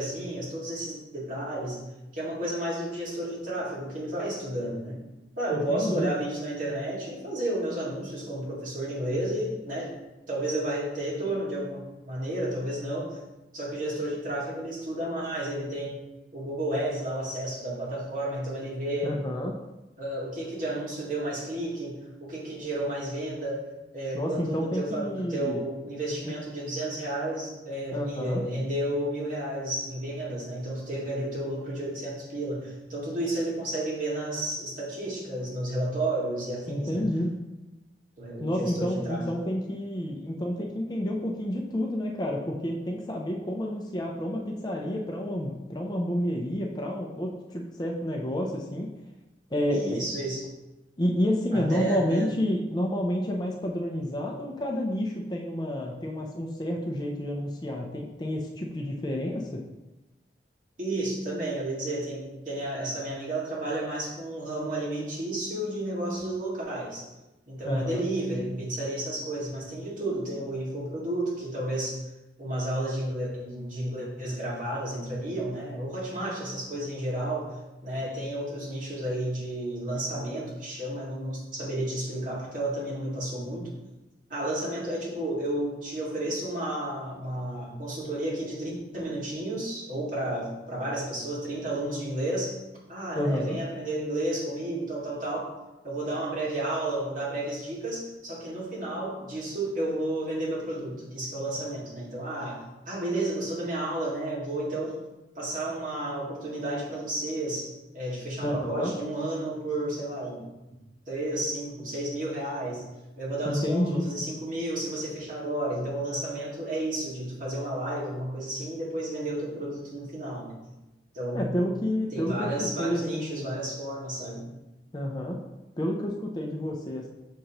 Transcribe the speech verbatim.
todos esses detalhes, que é uma coisa mais do gestor de tráfego, que ele vai estudando, né? Claro, eu posso olhar Entendi. vídeos na internet e fazer os meus anúncios como professor de inglês e, né, talvez eu vai ter retorno de alguma maneira, talvez não. Só que o gestor de tráfego, ele estuda mais, ele tem o Google Ads lá, o acesso da plataforma, então ele vê Aham. uh, o que, que de anúncio deu mais clique, o que, que gerou mais venda, é, Nossa, quanto então o tem teu, o que. teu investimento de duzentos reais é, Aham. rendeu mil reais em vendas, né? Então tu teve ali o teu lucro de oitocentos pila. Então tudo isso ele consegue ver nas estatísticas, nos relatórios e afins, né? Entendi. Do Nossa, gestor de então, tráfego. então tem que, então tem que entender um pouquinho de tudo, né, cara? Porque tem que saber como anunciar para uma pizzaria, para uma, para uma hamburgueria, para um outro tipo de certo negócio, assim. É, Isso, isso. e, e assim, é, Até, né? normalmente, normalmente é mais padronizado ou cada nicho tem uma, tem uma, um certo jeito de anunciar? Tem, tem esse tipo de diferença? Isso também, eu ia dizer, tem, tem a- essa minha amiga, ela trabalha mais com o ramo alimentício de negócios locais. Então é Aham. delivery, pizzaria, essas coisas, mas tem de tudo. Tem o infoproduto, que talvez umas aulas de inglês, de inglês gravadas entrariam, né? O Hotmart, essas coisas em geral, né? Tem outros nichos aí de lançamento que chama, eu não saberia te explicar porque ela também não me passou muito. Ah, lançamento é tipo, eu te ofereço uma, uma consultoria aqui de trinta minutinhos, ou para para várias pessoas, trinta alunos de inglês. Ah, né, vem Aham. aprender inglês comigo, tal, tal, tal. Eu vou dar uma breve aula, eu vou dar breves dicas, só que no final disso eu vou vender meu produto. Isso que é o lançamento, né? Então, ah, ah, beleza, gostou da minha aula, né? Vou então passar uma oportunidade para vocês, é, de fechar um pacote de Aham. um ano por, sei lá, um, três, cinco, seis mil reais. Eu vou dar um desconto, vou Entendi. fazer cinco mil se você fechar agora. Então, o lançamento é isso, de tu fazer uma live, alguma coisa assim, e depois vender o teu produto no final, né? É, Então, pelo que, tem pelo que eu várias, vários escutei. nichos, várias formas, sabe? Aham. Pelo que eu escutei de vocês,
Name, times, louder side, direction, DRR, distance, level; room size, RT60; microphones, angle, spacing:
voice 1, 0.0-1.8 2.1-5.0 5.4-9.9 10.3-13.2 13.5-16.0 16.3-19.2 20.0-23.7 23.9-37.1 38.2-39.3 49.7-50.5 51.5-52.3 60.8-67.1 67.5-72.0 72.4-83.7 84.3-92.6 92.9-95.5 95.8-105.0 105.4-110.5 111.1-112.9 113.2-120.6 121.1-121.5 122.1-124.5, right 1 dB, 45° right, -6 dB, 2.0 m, -32 dB
voice 2, 5.5-6.1 19.0-19.5 24.1-25.6 26.3-26.4 27.9-28.4 36.7-37.3 38.4-48.9 49.5-50.0 51.0-59.6 67.6-68.0 93.1-93.6 108.4-108.9 113.4-114.0 121.3-123.6 124.9-125.4 125.8-127.1, left 1 dB, 25° left, 1 dB, 0.5 m, -29 dB
6.4 x 5.2 x 3.0 m, 1.0 s
head